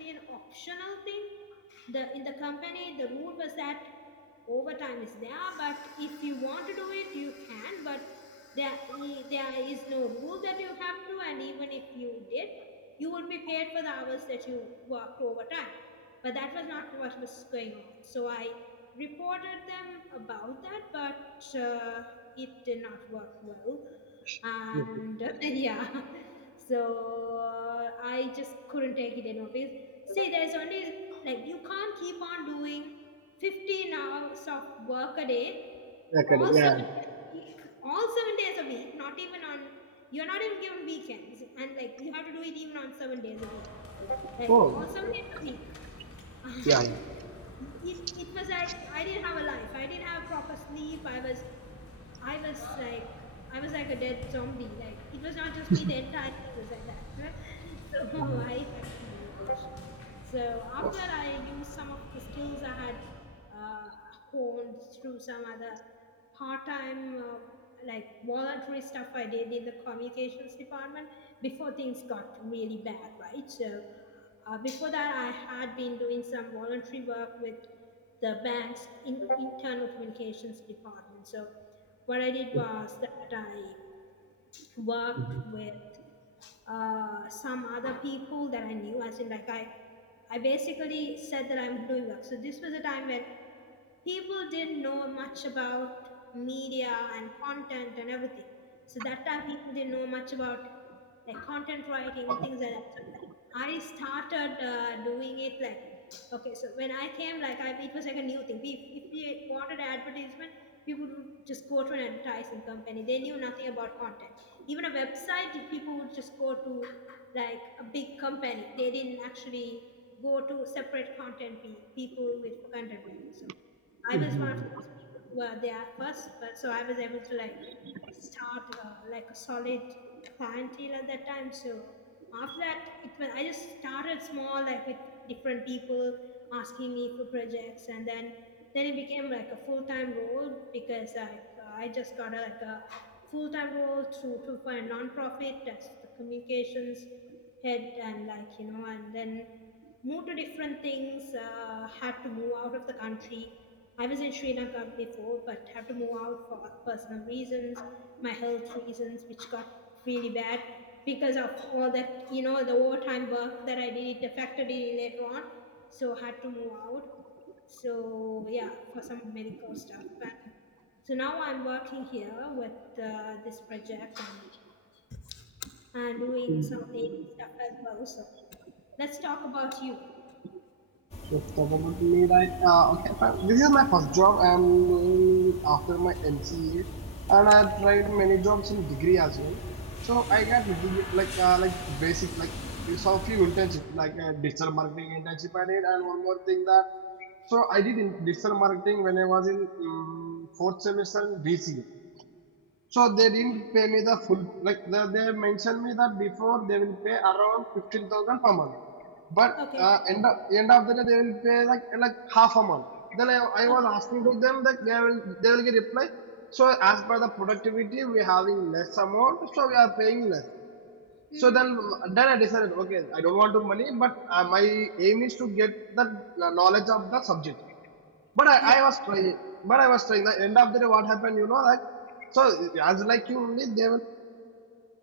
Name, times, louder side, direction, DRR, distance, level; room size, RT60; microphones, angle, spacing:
voice 1, 0.0-1.4 1.7-3.9 4.5-12.5 13.0-15.8 16.2-18.6 18.9-22.1 22.4-23.8 24.4-26.3 26.7-29.7 30.1-33.0 33.4-35.7 36.2-36.7 37.0-37.1 37.3-39.7 40.1-43.7 44.0-45.6 46.4-47.0 47.6-51.5 52.2-53.1 53.5-59.7 60.3-63.0 63.5-64.7 65.0-65.8 66.3-67.5 67.8-73.9 74.4-77.6 78.2-81.5 82.1-83.8 84.5-85.8 86.4-89.7 90.3-93.3 94.1-96.0 96.3-98.5 98.9-100.7 101.3-102.8 103.5-105.8 106.1-110.6 110.9-119.8 120.2-123.1 124.0-124.7 125.3-127.6 128.2-129.9 130.2-131.9 132.3-135.0 135.2-136.2 136.5-138.3 138.7-145.8 146.2-147.0 147.6-149.5 150.0-153.5 154.0-159.8 160.0-160.8 161.1-165.5 165.9-167.1 167.7-170.5 171.1-174.5 175.1-177.1 177.4-178.3 179.0-180.1 190.3-190.5 203.4-203.6 209.6-209.9 213.7-213.8 221.3-221.6 228.6-228.8, left 2 dB, 50° left, 9 dB, 1.1 m, -35 dB
voice 2, 36.1-36.8 44.5-44.8 46.6-46.9 55.7-55.8 58.2-58.4 60.8-60.9 82.5-82.6 102.3-102.4 103.2-103.3 123.1-123.5 124.1-124.6 169.5-170.1 176.5-176.8 181.3-186.9 187.3-189.6 190.0-192.5 192.9-196.9 197.5-201.8 202.9-208.7 209.3-212.8 213.1-216.1 216.5-220.4 221.4-227.6 228.4-231.8 232.3-234.0, right 6 dB, 75° right, 17 dB, 0.5 m, -23 dB
sound 1, 43.3-63.1, left 1 dB, 80° left, 4.5 m, -46 dB
sound 2, 181.1-193.8, left 1 dB, 30° left, 1.8 m, -38 dB
28.5 x 26.0 x 5.9 m, 2.6 s
head